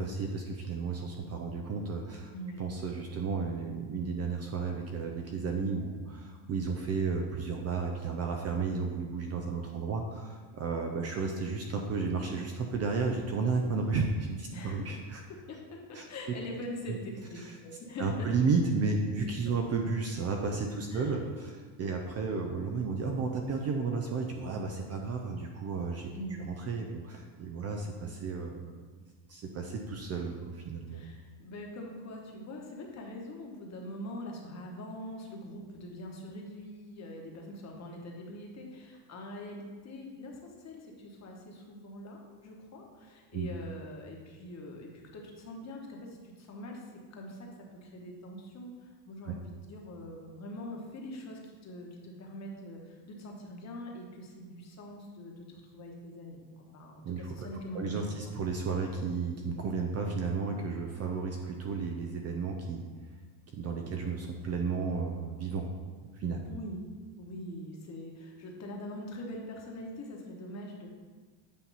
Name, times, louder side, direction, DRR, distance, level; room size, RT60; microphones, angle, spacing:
voice 1, 0.0-2.3 2.6-15.2 15.9-16.1 16.9-17.0 17.4-17.5 18.0-26.1 26.5-28.8 29.3-31.0 43.3-43.5 49.2-49.3 57.0-57.5 57.7-62.9 63.5-65.6 66.1-66.4, right 4 dB, 30° right, 3 dB, 0.5 m, -33 dB
voice 2, 2.3-2.6 14.5-14.9 15.3-18.3 20.9-21.2 26.1-26.5 30.9-46.8 47.1-58.3 66.5-66.8 67.2-70.9, left 1 dB, 35° left, 0 dB, 1.2 m, -43 dB
8.5 x 2.9 x 5.5 m, 1.4 s
cardioid pair, 130°, 49 cm